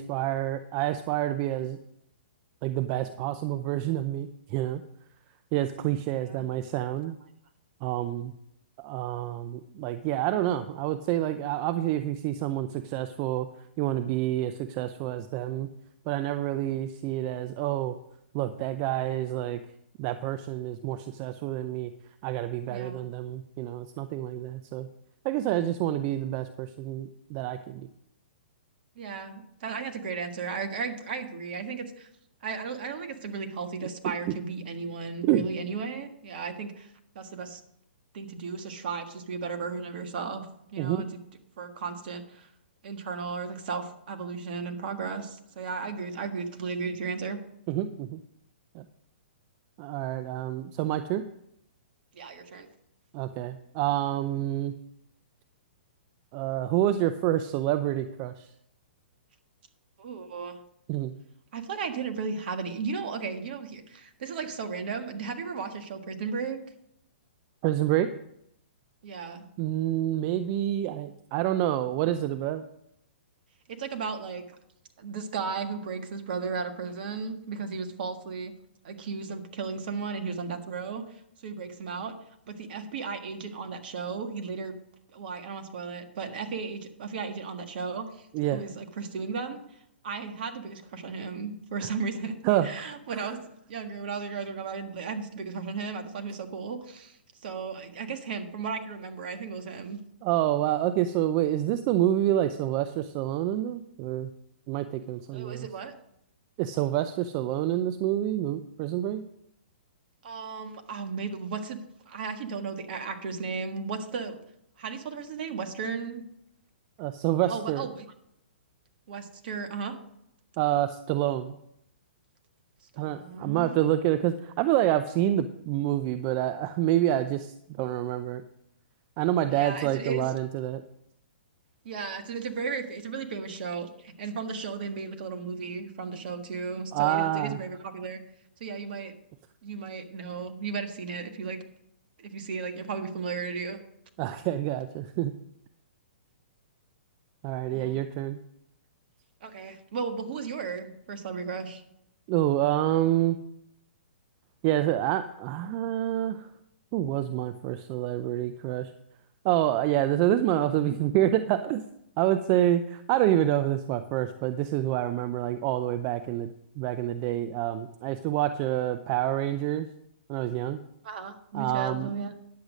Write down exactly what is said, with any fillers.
aspire, I aspire to be as, like, the best possible version of me, you know? Yeah, as cliche as that might sound. Um, um, like, yeah, I don't know. I would say, like, o- obviously, if you see someone successful, you want to be as successful as them. But I never really see it as, oh, look, that guy is like, that person is more successful than me. I got to be better Yeah. than them. You know, it's nothing like that. So, like I said, I just want to be the best person that I can be. Yeah, that, I think that's a great answer. I, I, I agree. I think it's I, I don't I don't think it's really healthy to aspire to be anyone really anyway. Yeah, I think that's the best thing to do is to strive to just be a better version of yourself, you know, to, to, for constant internal or like self evolution and progress. So yeah, I agree with I agree with, completely agree with your answer. hmm hmm Yeah. All right. Um, so my turn. Yeah, your turn. Okay. Um, uh, who was your first celebrity crush? Ooh. Mhm. I feel like I didn't really have any. You know, okay, you know, here. This is like so random. Have you ever watched the show Prison Break? Prison Break? Yeah. Mm, maybe I. I don't know. What is it about? It's like about like this guy who breaks his brother out of prison because he was falsely accused of killing someone and he was on death row. So he breaks him out. But the F B I agent on that show, he later, well, I don't want to spoil it, but F B I agent, F B I agent on that show who Yeah. is like pursuing them, I had the biggest crush on him for some reason. Huh. When I was younger, when I was younger, I was younger, I had like, I had the biggest crush on him. I just thought he was so cool. So I I guess him, from what I can remember, I think it was him. Oh wow. Okay. So wait, is this the movie like Sylvester Stallone in them, or am I thinking of Oh, something is it else? what? Is Sylvester Stallone in this movie, Mo- Prison Break? Um, oh, maybe, what's it? I actually don't know the a- actor's name. What's the, how do you spell the person's name? Western? Uh, Oh, we- Sylvester oh, wait. Western, uh-huh. uh, Stallone. I don't, I might have to look at it because I feel like I've seen the movie, but I, maybe I just don't remember it. I know my Yeah, dad's it's, like a lot it's, into that. yeah, it's a, it's a very, very, fa- it's a really famous show. And from the show, they made like a little movie from the show too. So yeah, it's, it's Ah, very, very popular. So yeah, you might, you might know, you might have seen it if you like, if you see it, like, you're probably familiar to you. okay, gotcha. All right, yeah, your turn. Okay. Well, but who was your first celebrity crush? Oh, um, yeah, so I, uh, who was my first celebrity crush? Oh, yeah, so this might also be weird. I would say I don't even know if this is my first, but this is who I remember like all the way back in the back in the day. Um, I used to watch uh, Power Rangers when I was young. Uh-huh. Me too, I love Um, them, yeah.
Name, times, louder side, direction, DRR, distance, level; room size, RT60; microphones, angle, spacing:
voice 1, 0.0-1.8 2.6-4.8 5.5-7.2 7.8-8.3 8.8-13.5 13.8-15.7 16.1-18.0 18.3-19.6 20.0-21.9 22.2-24.9 25.2-27.9 35.2-35.5 40.8-41.0 47.7-48.2 48.7-48.8 49.8-51.3 53.1-54.7 56.3-58.5 60.9-61.1 67.6-68.1 69.6-72.6 88.3-88.6 92.4-93.3 100.2-104.3 104.7-105.7 106.6-109.2 117.0-117.9 120.6-121.6 123.0-128.4 129.2-130.8 136.9-137.6 144.2-145.3 147.4-148.4 152.3-153.4 154.6-156.5 156.9-158.9 159.4-161.8 162.2-166.5 166.8-169.9 170.3-170.8 171.5-172.1, right 13 dB, 35° right, 11 dB, 0.5 m, -27 dB
voice 2, 22.7-23.0 29.0-32.1 32.4-37.6 38.1-40.5 40.7-41.1 41.6-42.5 42.8-47.4 52.1-52.7 60.0-60.6 61.5-66.6 69.0-69.4 73.7-74.6 75.0-78.5 78.8-82.1 82.5-84.7 85.1-88.3 88.5-89.8 90.0-93.4 93.7-100.0 105.3-105.9 110.2-111.8 112.1-114.4 114.8-116.2 117.5-118.1 119.1-120.0 122.9-123.7 129.5-130.3 131.8-138.2 138.6-139.1 139.6-141.6 142.2-143.8 147.7-148.0 149.4-151.8 171.0-172.3, right 5 dB, 55° right, 6 dB, 1.6 m, -35 dB
10.5 x 8.0 x 5.1 m, 0.76 s
hypercardioid pair, 125°, 6 cm